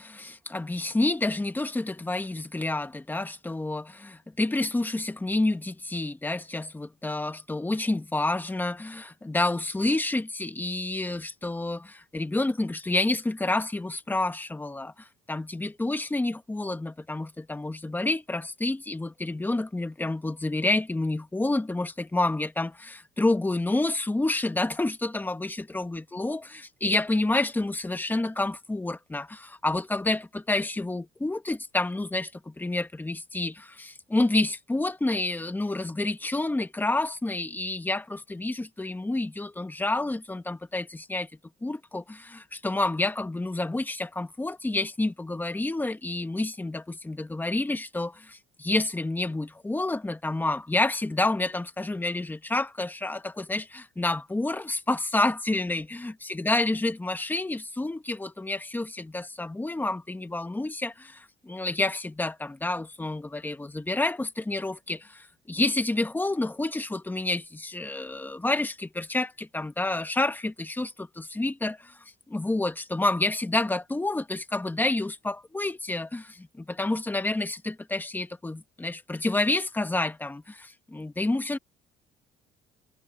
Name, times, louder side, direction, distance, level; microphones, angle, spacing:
voice 1, 0.0-14.9 15.3-41.3 41.6-72.0 72.3-81.6, left 2 dB, 10° left, 1.7 m, -29 dB
cardioid pair, 110°, 17 cm